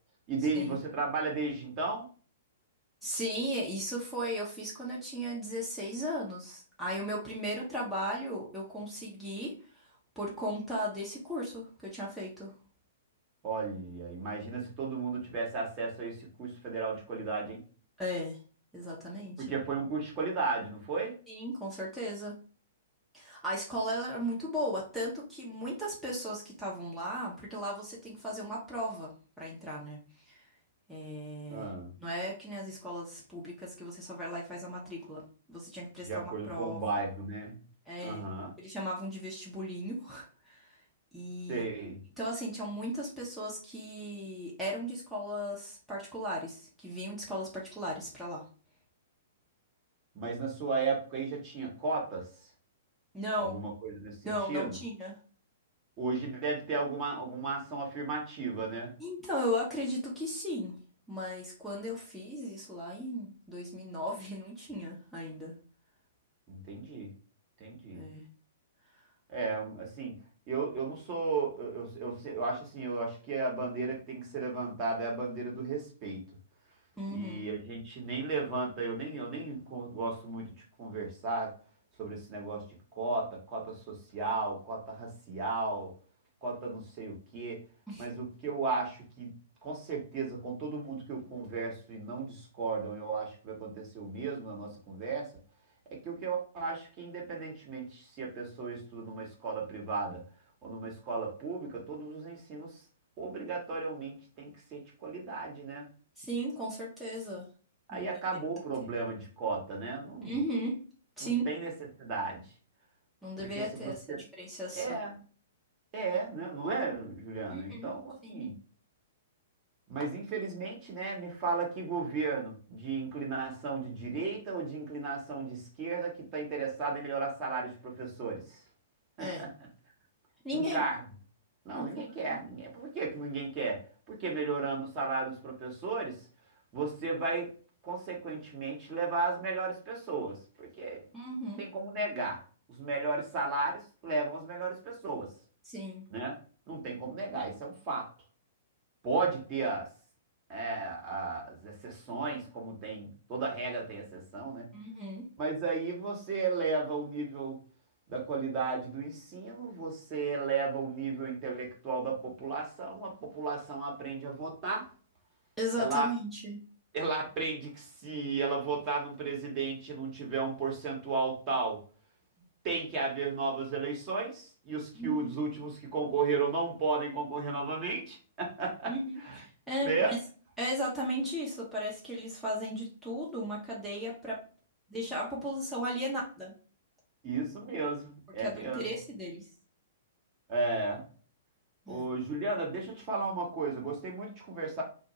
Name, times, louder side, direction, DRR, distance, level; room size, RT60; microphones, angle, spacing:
voice 1, 0.3-2.1 13.4-17.6 19.4-21.2 31.5-31.9 36.0-37.6 38.0-38.5 41.5-42.0 50.1-52.3 53.4-54.8 56.0-58.9 66.5-67.1 67.6-68.0 69.3-70.1 70.5-76.2 77.1-80.4 80.8-81.5 82.0-82.6 82.9-85.9 86.4-87.6 88.0-89.3 89.6-95.3 95.9-100.2 100.6-102.8 103.2-105.9 107.9-110.4 111.2-111.7 112.0-112.4 113.4-114.2 114.7-115.2 115.9-118.5 119.9-128.6 129.2-129.5 130.5-131.0 131.6-136.2 136.7-137.5 137.8-141.1 141.6-142.4 142.7-145.3 146.1-146.3 146.7-148.1 149.0-149.9 150.5-154.7 155.4-157.6 158.1-164.9 165.8-166.1 166.9-171.8 172.6-178.9 179.2-179.4 179.8-180.1 187.2-188.9 190.5-191.1 191.9-194.8, right 4 dB, 35° right, -2 dB, 1.2 m, -34 dB
voice 2, 3.0-12.5 18.0-18.4 18.7-19.6 21.3-22.4 23.1-29.1 29.4-30.4 30.9-31.7 32.0-37.0 37.9-38.2 38.6-40.8 41.1-41.7 42.2-48.5 53.1-53.6 54.2-55.1 59.0-60.8 61.1-65.6 67.9-68.3 77.0-77.4 87.9-88.1 106.2-107.4 107.9-108.1 110.2-110.8 111.2-111.4 113.2-114.0 114.4-115.1 117.5-117.9 118.2-118.4 129.2-129.4 130.4-130.8 131.7-132.5 141.1-141.6 145.6-146.1 154.7-155.3 165.6-166.6 174.9-175.3 178.8-180.2 180.6-184.4 184.9-186.5 188.4-189.5 191.9-192.1, equal, ahead, -7 dB, 0.9 m, -36 dB
2.5 x 2.3 x 3.0 m, 0.38 s
figure-of-eight pair, 110°, 0 cm